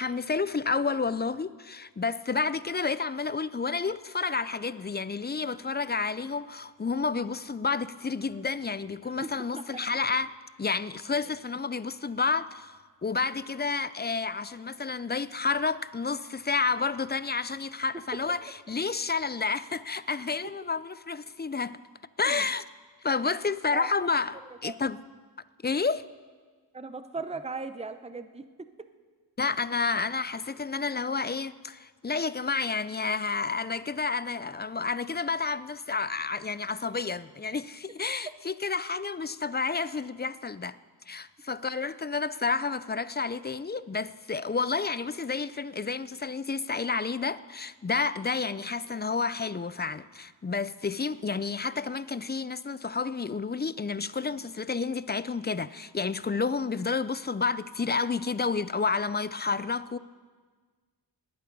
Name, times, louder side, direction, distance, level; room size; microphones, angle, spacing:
voice 1, 0.0-12.7 13.0-21.8 22.2-22.7 23.0-25.0 25.6-26.0 29.4-40.8 41.1-60.0, left 4 dB, 25° left, 0.4 m, -30 dB
voice 2, 26.7-28.4, right 4 dB, 15° right, 0.7 m, -37 dB
18.5 x 11.0 x 5.3 m
wide cardioid pair, 65°, 41 cm